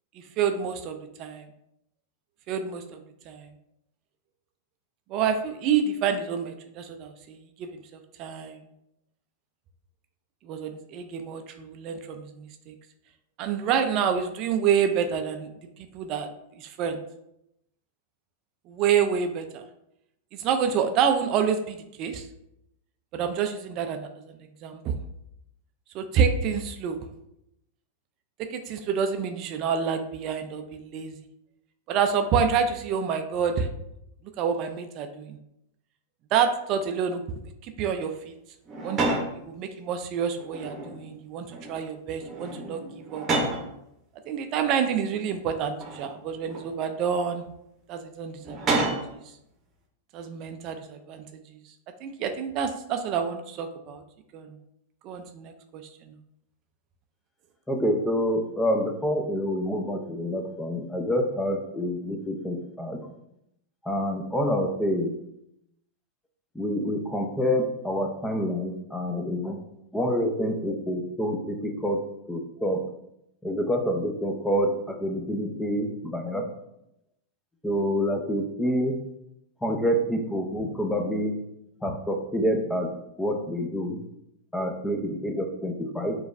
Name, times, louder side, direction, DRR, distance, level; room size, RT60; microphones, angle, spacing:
voice 1, 0.2-1.4 2.5-3.0 3.3-3.5 5.1-7.7 8.2-8.6 10.5-12.7 13.4-15.5 15.8-16.3 16.6-17.0 18.7-19.6 20.3-22.2 23.1-24.1 24.3-24.9 25.9-27.0 28.5-31.1 31.9-33.7 34.4-35.4 36.3-37.2 37.6-38.3 38.8-39.2 39.4-42.8 43.1-43.2 44.3-47.4 47.9-48.8 49.1-49.2 50.1-51.2 52.0-54.0 54.3-54.5 55.0-55.5, right 7 dB, 45° right, 6 dB, 0.4 m, -28 dB
sound 1, 38.6-39.3 40.4-41.1 41.5-41.8 42.2-43.7 44.5-44.6 45.8-46.7 48.4-49.1, right 2 dB, 30° right, 1.0 m, -29 dB
voice 2, 57.7-63.0 63.8-65.1 66.5-69.6 69.9-72.0 72.3-72.8 73.4-76.4 77.6-79.0 79.6-81.3 81.8-82.9 83.2-84.0 84.5-86.1, equal, 10° left, 3 dB, 0.6 m, -27 dB
4.8 x 3.1 x 2.6 m, 0.80 s
hypercardioid pair, 110°, 0 cm